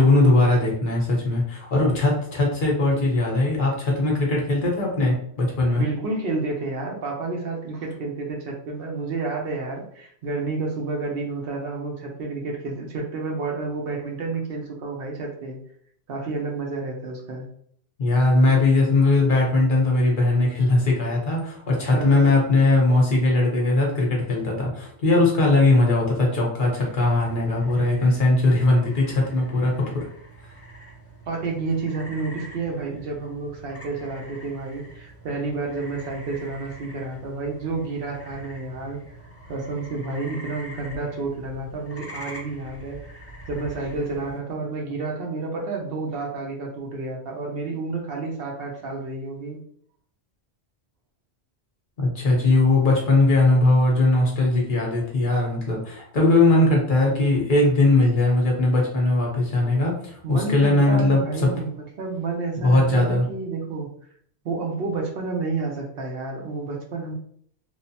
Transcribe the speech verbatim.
जुगनू दोबारा देखना है सच में। और छत छत से एक और चीज याद आई, आप छत में क्रिकेट खेलते थे अपने बचपन में? बिल्कुल खेलते थे यार, पापा के साथ क्रिकेट खेलते थे छत पे। मैं मुझे याद है यार, गर्मी का सुबह का दिन होता था, हम लोग छत पे क्रिकेट खेलते, छत पे मैं बॉल- वो बैडमिंटन भी खेल चुका हूँ भाई छत पे। काफी अलग मजा रहता है उसका। यार मैं भी, जैसे मुझे बैडमिंटन तो मेरी बहन ने खेलना सिखाया था, और छत में हाँ। मैं अपने मौसी के लड़के के साथ क्रिकेट खेलता था। तो यार उसका अलग ही मजा होता था, चौका छक्का मारने का, पूरा एकदम सेंचुरी बनती थी छत में पूरा का पूरा। और एक ये चीज आपने नोटिस किया है भाई, जब हम लोग साइकिल चलाते थे भाई, पहली बार जब मैं साइकिल चलाना सीख रहा था भाई, जो गिरा था ना यार, कसम से भाई इतना गंदा चोट लगा था, मुझे आज भी याद है। जब मैं साइकिल चला रहा था और मैं गिरा था, मेरा पता है दो दांत आगे का टूट गया था, और मेरी उम्र खाली सात आठ साल रही होगी। अच्छा जी, वो बचपन के अनुभव और जो नॉस्टैल्जिक यादें थी यार, मतलब कभी कभी मन करता है कि एक दिन मिल जाए मुझे अपने बचपन में वापस जाने का। मन उसके लिए मैं करता है मतलब सब, भाई, मतलब मन ऐसा बहुत रहता है ना ज़्यादा। कि देखो, वो अब वो बचपन अब नहीं आ सकता यार, वो बचपन हम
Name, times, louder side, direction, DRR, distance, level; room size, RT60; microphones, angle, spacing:
voice 1, 0.0-5.8 18.0-30.1 52.0-61.5 62.6-63.3, left 2 dB, 55° left, -2 dB, 0.9 m, -20 dB
voice 2, 5.7-15.6 16.1-17.5 21.9-22.3 31.3-39.0 39.5-49.6 55.9-56.0 60.2-63.9 64.4-67.1, right 3 dB, 65° right, 1 dB, 0.8 m, -30 dB
sound 1, 26.8-44.4, right 1 dB, 15° left, 0.6 m, -44 dB
3.1 x 2.0 x 2.7 m, 0.63 s
omnidirectional pair, 1.1 m